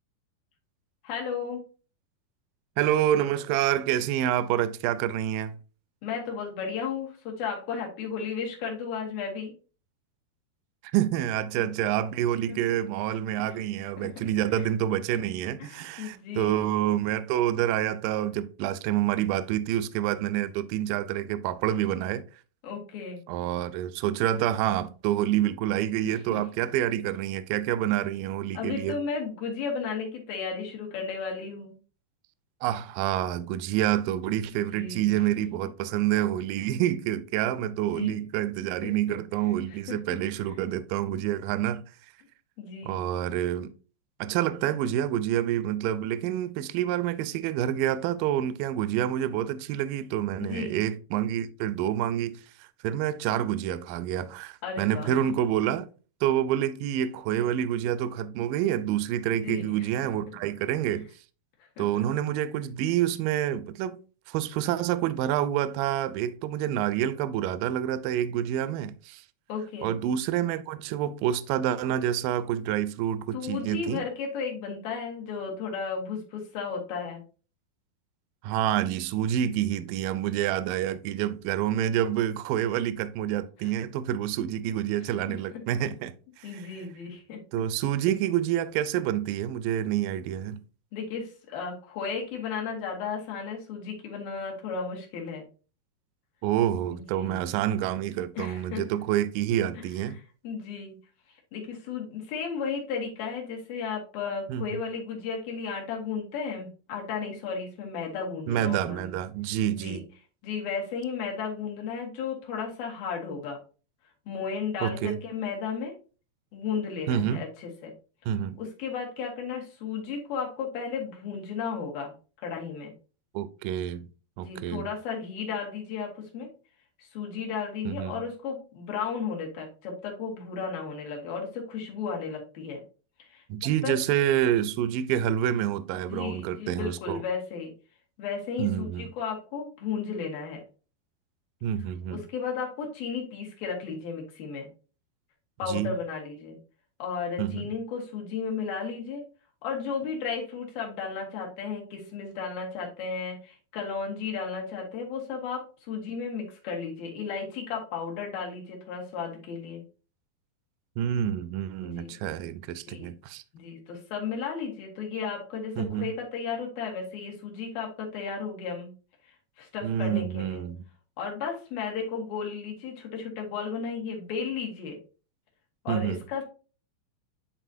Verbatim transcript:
Hello. Hello, नमस्कार। कैसी हैं आप और आज क्या कर रही हैं? मैं तो बहुत बढ़िया हूँ, सोचा आपको हैप्पी होली विश कर दूं आज मैं भी। अच्छा अच्छा, आप भी होली के माहौल में आ गई हैं। अब एक्चुअली ज्यादा दिन तो बचे नहीं हैं। तो जी। मैं तो उधर आया था जब लास्ट टाइम हमारी बात हुई थी। उसके बाद मैंने दो तीन चार तरह के पापड़ भी बनाए ओके। और सोच रहा था, हाँ अब तो होली बिल्कुल आई गई है, तो आप क्या तैयारी कर रही हैं? क्या क्या बना रही हैं होली के अभी लिए? तो मैं गुजिया बनाने की तैयारी शुरू करने वाली हूँ। आहा, गुजिया तो बड़ी फेवरेट चीज है जी। मेरी, बहुत पसंद है होली। क्या, मैं तो होली जी। का इंतजार ही नहीं करता हूँ, होली से पहले ही शुरू कर देता हूँ गुजिया खाना। जी। और अच्छा लगता है गुजिया। गुजिया भी मतलब, लेकिन पिछली बार मैं किसी के घर गया था तो उनके यहाँ गुजिया मुझे बहुत अच्छी लगी, तो मैंने जी। एक मांगी, फिर दो मांगी, फिर मैं चार गुजिया खा गया। अरे मैंने फिर वाह। उनको बोला, तो वो बोले कि ये खोए वाली गुजिया तो खत्म हो गई है, दूसरी तरीके की जी। गुजिया है, वो ट्राई करेंगे। तो उन्होंने मुझे कुछ दी, उसमें मतलब फुसफुसा सा कुछ भरा हुआ था। एक तो मुझे नारियल का बुरादा लग रहा था एक गुजिया में, ओके। और दूसरे में कुछ वो पोस्ता दाना जैसा कुछ ड्राई फ्रूट कुछ चीजें सूजी थी। भर के तो एक बनता है जो थोड़ा भुस भुस सा होता है। हाँ जी, सूजी की ही थी। अब मुझे याद आया कि जब घरों में जब खोए वाली खत्म हो जाती हैं तो फिर वो सूजी की गुजिया चलाने लगते हैं। जी जी। तो सूजी की गुजिया कैसे बनती है, मुझे नहीं आइडिया है। देखिए, स- अ, खोए की बनाना ज्यादा आसान है, सूजी की बनाना थोड़ा मुश्किल है। ओह, तो मैं जी। आसान काम ही करता हूँ, मुझे तो खोए की ही आती है। जी। देखिए, सू सेम वही तरीका है जैसे आप अ, खोए हम्म। वाली गुजिया के लिए आटा गूंदते हैं। आटा नहीं, सॉरी, इसमें मैदा गूंदना मैदा होगा। मैदा, जी जी। जी। जी, वैसे ही मैदा गूंदना है जो थोड़ा सा हार्ड होगा। मोयन डाल ओके। करके मैदा में गूंद लेना हम्म है हम्म अच्छे से। हम्म। उसके बाद क्या करना है, सूजी को आपको पहले भूंजना होगा कढ़ाई में। ओके जी, ओके। थोड़ा सा घी डाल दीजिए आप उसमें। सूजी डाल दीजिए हम्म और उसको ब्राउन होने तक, जब तक वो भूरा ना होने लगे और इससे खुशबू आने लगती है तब जी, तक। जैसे सूजी के हलवे में होता है, ब्राउन जी जी, करते हैं बिल्कुल उसको। वैसे ही। वैसे ही सूजी हम्म को आपको भूंज लेना है। हम्म हम्म हम्म। उसके बाद आपको चीनी पीस के रख लीजिए मिक्सी में, पाउडर जी। बना लीजिए। और हम्म चीनी को सूजी में मिला लीजिए। और जो भी ड्राई फ्रूट्स आप डालना चाहते हैं, किशमिश डालना चाहते हैं, कलौंजी डालना चाहते हैं, वो सब आप सूजी में मिक्स कर लीजिए। इलायची का पाउडर डाल लीजिए थोड़ा स्वाद के लिए। हम्म हम्म, जी। अच्छा है, इंटरेस्टिंग है। जी। जी, तो सब मिला लीजिए, तो ये आपका जैसे हम्म खोए का तैयार होता है वैसे ये सूजी का आपका तैयार हो गया स्टफ करने हम्म के लिए। हम्म और बस मैदे को गोल लीजिए, छोटे छोटे बॉल बनाइए, बेल लीजिए। और हम्म इसका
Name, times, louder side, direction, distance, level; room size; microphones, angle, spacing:
voice 1, 1.0-1.6 6.0-9.5 12.5-12.6 13.4-13.7 14.0-14.1 14.5-14.7 15.1-15.2 15.6-16.7 22.6-23.2 26.0-26.4 28.5-31.8 34.7-35.2 37.9-38.2 38.8-38.9 39.7-39.8 40.4-40.5 42.6-43.0 50.4-50.8 54.6-55.1 59.3-59.9 61.8-61.9 69.5-69.9 73.3-77.2 83.6-83.7 85.0-85.6 86.4-87.4 90.9-95.5 96.9-97.5 98.3-98.8 99.8-99.9 100.1-101.0 101.5-109.1 109.7-110.0 110.4-113.6 114.3-115.9 116.5-117.9 118.6-122.1 122.4-122.9 124.4-126.5 127.0-132.8 133.2-133.9 136.1-137.7 138.2-140.6 142.1-144.7 145.6-146.6 147.0-149.3 149.6-159.8 161.8-162.2 162.9-163.1 163.5-168.9 169.2-170.7 171.2-175.0 175.8-176.4, left 6 dB, 75° left, 3.4 m, -34 dB
voice 2, 2.8-5.6 10.9-22.2 23.3-29.0 32.6-41.8 42.8-43.7 44.2-55.9 56.2-61.1 61.8-64.0 64.3-69.2 69.8-74.1 78.4-86.6 87.5-90.6 96.4-100.2 104.5-104.8 108.5-110.1 114.8-115.2 117.1-117.4 118.3-118.6 123.3-124.1 124.4-124.9 127.9-128.2 133.5-137.2 138.6-139.1 141.6-142.2 145.7-146.0 147.4-147.6 161.0-163.4 165.8-166.1 169.8-170.8 175.9-176.2, right 11 dB, 80° right, 2.0 m, -28 dB
10.0 x 4.0 x 2.7 m
omnidirectional pair, 4.3 m